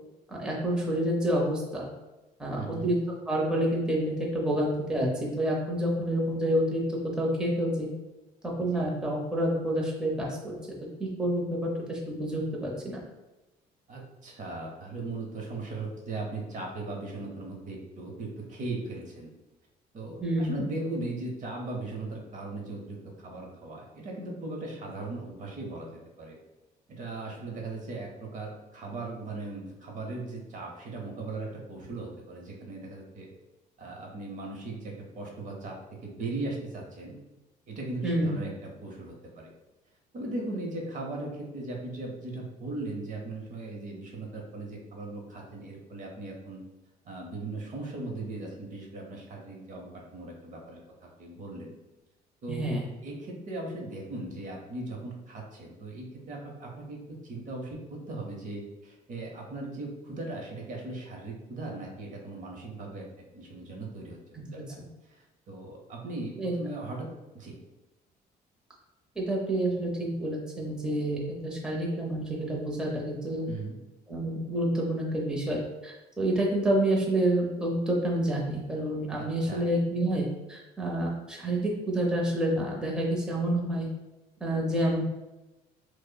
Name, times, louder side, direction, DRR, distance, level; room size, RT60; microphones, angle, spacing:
voice 1, 0.3-1.9 2.4-3.0 3.3-7.9 8.6-10.5 11.0-13.0 20.2-20.6 38.0-38.3 52.5-52.8 64.3-64.9 66.4-66.5 69.2-73.5 74.1-83.9 84.4-85.0, right 1 dB, 5° right, -2 dB, 0.7 m, -28 dB
voice 2, 2.5-2.9 8.6-8.9 13.9-19.3 19.9-26.4 26.9-33.3 33.8-35.8 36.0-37.2 37.7-38.5 38.8-39.5 40.1-46.6 47.0-51.7 52.4-52.7 53.0-63.1 63.3-64.2 64.4-64.8 65.1-67.1 67.3-67.6 73.5-73.8 79.2-79.7, right 2 dB, 50° right, 0 dB, 0.7 m, -38 dB
5.0 x 2.0 x 2.2 m, 1.1 s
cardioid pair, 110°, 17 cm